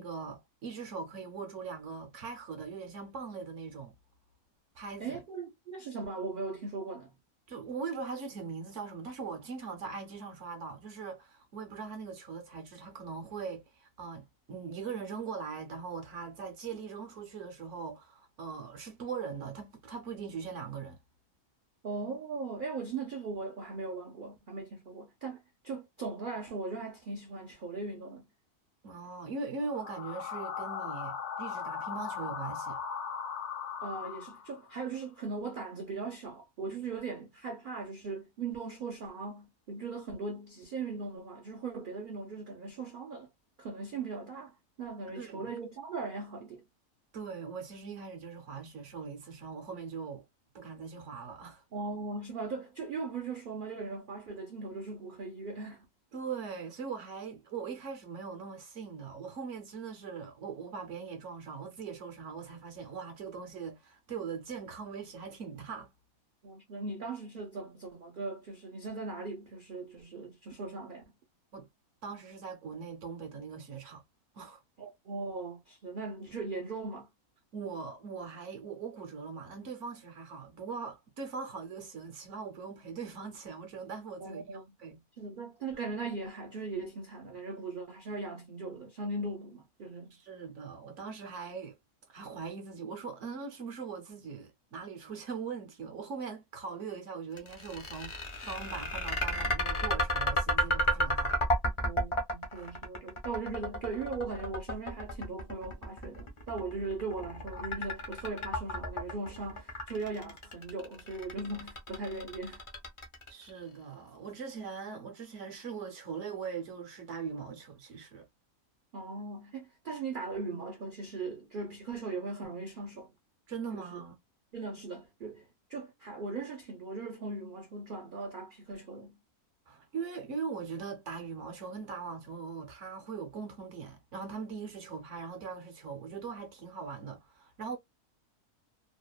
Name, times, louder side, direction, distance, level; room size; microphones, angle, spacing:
voice 1, 0.0-4.0 4.8-5.2 7.5-21.0 28.8-32.8 45.1-45.5 47.1-50.2 50.5-51.6 56.1-65.9 71.5-71.7 72.0-74.0 74.3-74.6 77.5-85.0 90.1-91.8 92.1-101.3 102.6-103.1 113.3-118.3 123.5-124.2 129.7-137.8, right 5 dB, 60° right, 0.9 m, -41 dB
voice 2, 5.0-7.1 21.8-28.3 33.8-43.3 43.6-46.6 51.7-55.9 66.4-71.0 74.8-77.1 84.2-84.7 85.2-90.1 101.8-112.6 118.9-123.1 123.7-124.0 124.5-129.2, right 3 dB, 85° right, 0.4 m, -39 dB
sound 1, 29.6-34.7, left 7 dB, 65° left, 0.7 m, -38 dB
sound 2, 97.4-113.5, equal, 50° left, 0.3 m, -32 dB
2.8 x 2.1 x 2.2 m
omnidirectional pair, 1.6 m